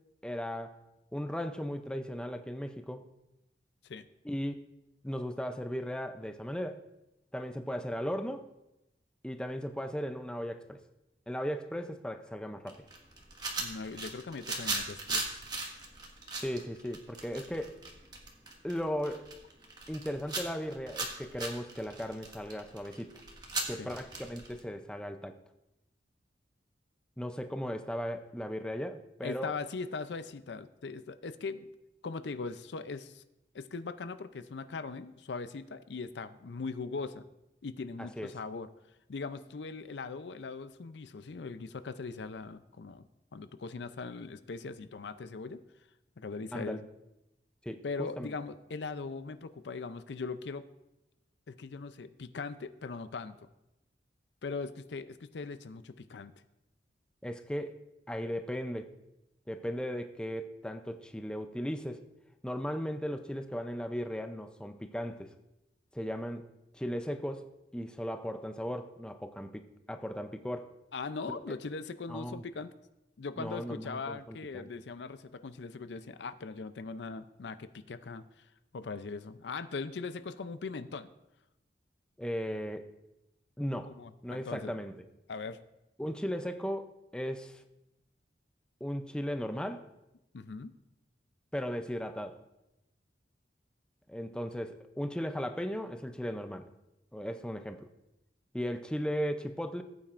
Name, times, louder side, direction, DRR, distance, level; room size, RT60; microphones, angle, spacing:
voice 1, 0.2-0.7 1.1-3.1 4.2-4.5 5.0-6.8 7.3-8.4 9.2-10.8 11.3-12.8 16.4-17.7 18.6-19.3 19.9-23.1 23.7-25.4 27.2-29.5 38.0-38.3 46.5-46.8 47.6-48.3 57.2-57.8 58.1-58.9 59.5-62.0 62.4-65.3 65.9-66.5 66.7-67.4 67.7-70.7 72.1-72.4 73.4-74.7 82.2-82.8 83.6-83.9 84.2-85.0 86.0-87.6 88.8-89.8 91.5-92.4 94.1-96.7 97.1-97.9 98.5-99.8, equal, 5° left, 7 dB, 0.5 m, -36 dB
sound 1, 12.7-24.6, right 3 dB, 25° right, 1.5 m, -38 dB
voice 2, 13.6-15.4 23.8-23.9 29.2-31.7 32.0-33.2 33.5-37.2 37.6-38.7 39.1-43.1 43.3-45.6 46.2-46.8 47.8-50.6 51.5-53.4 54.4-56.3 70.9-72.7 73.2-78.2 78.7-81.1 83.9-84.7 85.3-85.6 90.3-90.7, left 4 dB, 75° left, 12 dB, 0.5 m, -40 dB
18.0 x 8.8 x 2.5 m, 0.92 s
head